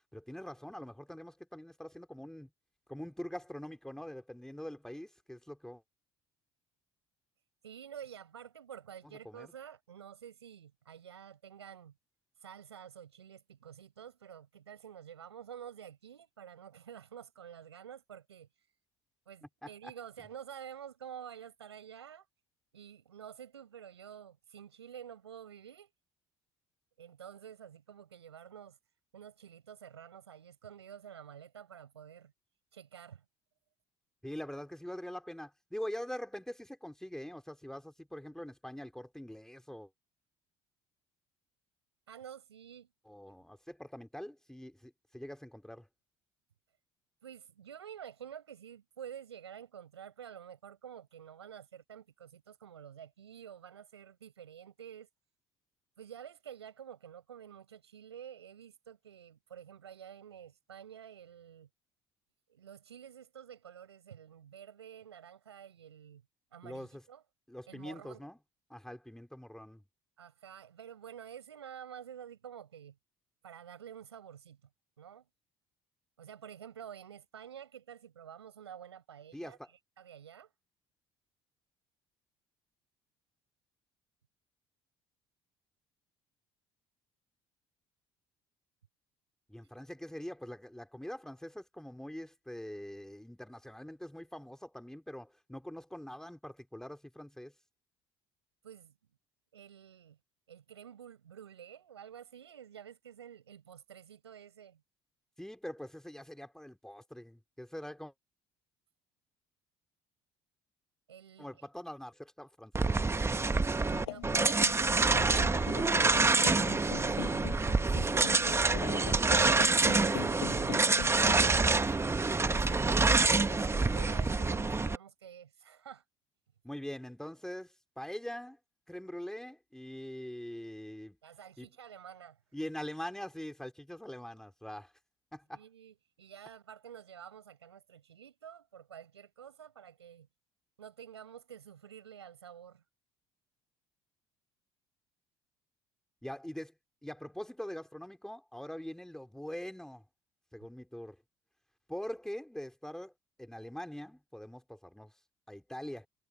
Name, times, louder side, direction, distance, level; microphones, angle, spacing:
voice 1, 0.1-2.5 2.9-5.8 9.0-9.5 19.6-19.9 34.2-39.9 43.1-45.9 66.6-67.0 67.5-68.4 68.7-69.8 79.3-79.7 89.5-97.5 105.4-108.1 111.4-113.1 118.4-118.5 121.1-121.4 126.6-128.6 128.9-131.2 131.6-131.7 132.5-134.9 135.3-135.6 146.2-146.7 147.0-150.0 150.5-151.2 151.9-153.1 153.4-155.1 155.5-156.1, equal, 5° left, 4.2 m, -43 dB
voice 2, 7.6-11.9 12.4-18.7 19.3-22.3 22.7-25.9 27.0-28.8 29.1-32.3 32.7-33.2 42.1-42.9 47.2-55.1 56.0-61.7 62.5-66.2 66.5-67.2 67.7-68.3 70.2-73.0 73.4-74.7 75.0-75.2 76.2-80.5 98.6-98.9 99.5-100.2 100.5-104.8 111.1-111.7 113.5-113.7 114.0-117.4 117.9-120.7 121.5-121.9 122.5-126.0 131.2-132.4 135.5-140.3 140.8-142.8, right 9 dB, 85° right, 7.0 m, -50 dB
sound 1, 112.7-125.0, right 3 dB, 20° right, 1.4 m, -27 dB
sound 2, 113.9-124.4, left 15 dB, 80° left, 1.4 m, -44 dB
figure-of-eight pair, 55°, 14 cm